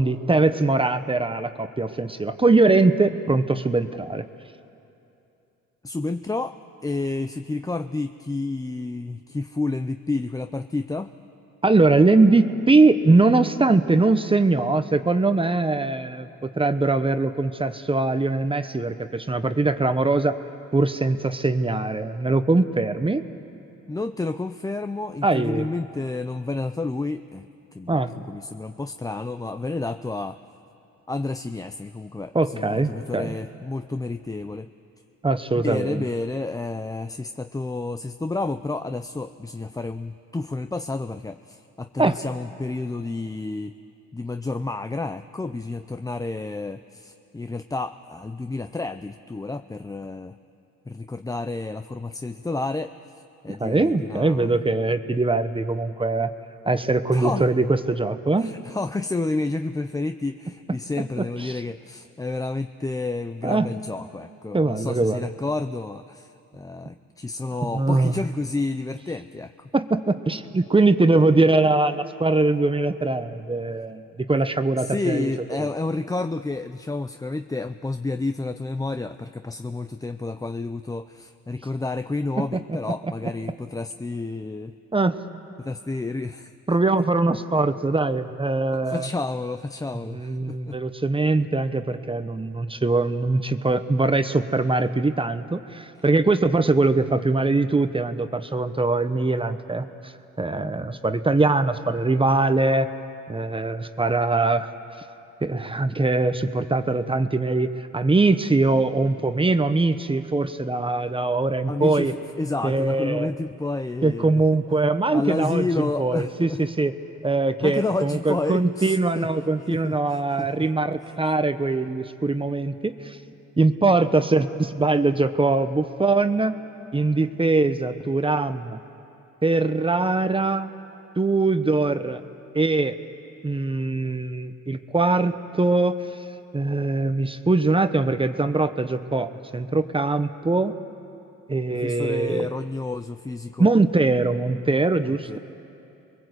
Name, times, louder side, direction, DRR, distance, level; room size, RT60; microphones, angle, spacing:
voice 1, 0.0-4.3 11.6-20.4 20.7-23.2 25.2-25.6 27.9-28.1 32.3-33.4 35.2-36.0 42.0-42.2 53.5-56.3 56.6-58.5 61.0-61.6 63.4-63.7 64.5-65.2 67.6-68.2 69.7-74.0 74.3-75.3 82.4-82.5 84.9-85.2 86.7-89.1 90.0-100.1 100.4-102.9 103.3-104.7 105.4-112.1 112.6-113.3 114.0-116.9 117.2-123.2 123.6-126.5 126.9-128.8 129.4-130.7 131.2-132.2 132.5-133.0 133.4-136.1 136.5-140.8 141.5-142.5 143.6-145.4, right 3 dB, 15° right, 10 dB, 1.0 m, -22 dB
voice 2, 5.8-6.6 6.8-11.1 23.9-30.4 31.1-34.7 35.6-43.7 44.1-50.4 50.9-52.9 53.4-54.5 57.1-57.4 58.3-69.7 73.8-73.9 74.8-84.7 85.6-86.5 88.7-90.8 111.7-114.4 115.1-116.6 117.6-119.3 119.7-120.7 121.0-121.1 141.7-143.7 145.0-145.4, left 3 dB, 10° left, 9 dB, 0.6 m, -30 dB
28.5 x 22.5 x 8.1 m, 2.8 s
cardioid pair, 90°, 30 cm